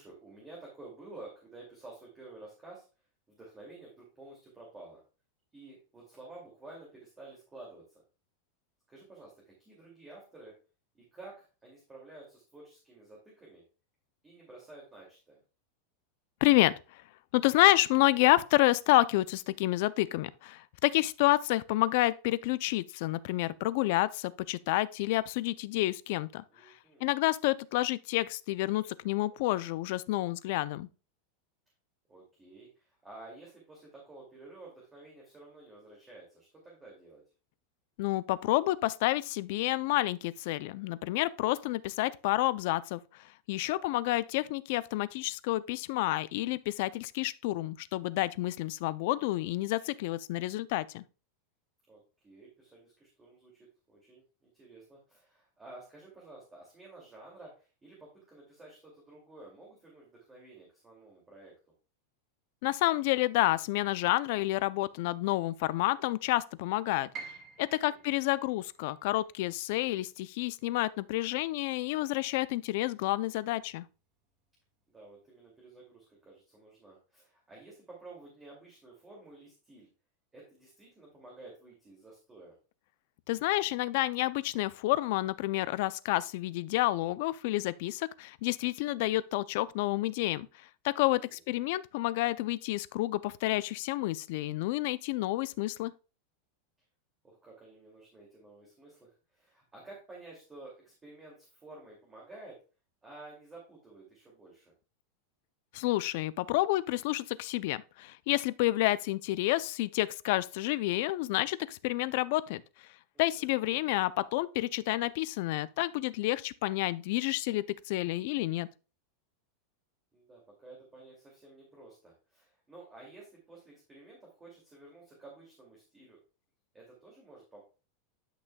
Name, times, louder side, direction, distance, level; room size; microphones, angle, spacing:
voice 1, 0.0-2.9 3.3-5.0 5.5-8.0 8.9-10.5 10.9-13.6 14.2-15.4 26.5-27.1 32.1-37.2 43.6-43.9 51.9-61.5 67.6-68.0 74.9-79.9 80.3-82.6 90.9-91.4 97.2-102.6 103.0-104.7 113.1-113.6 120.1-126.2 126.7-127.6, right 2 dB, 15° right, 2.4 m, -52 dB
voice 2, 16.4-16.7 17.3-26.4 27.0-30.9 38.0-43.0 43.5-51.0 62.6-73.9 83.3-90.5 90.8-95.9 105.7-112.6 113.2-118.7, left 17 dB, 55° left, 0.4 m, -29 dB
Piano, 67.1-73.1 73.4-74.6 75.0-75.1 75.8-76.1, right 5 dB, 30° right, 1.8 m, -51 dB
10.5 x 6.1 x 2.3 m
supercardioid pair, 160°, 0 cm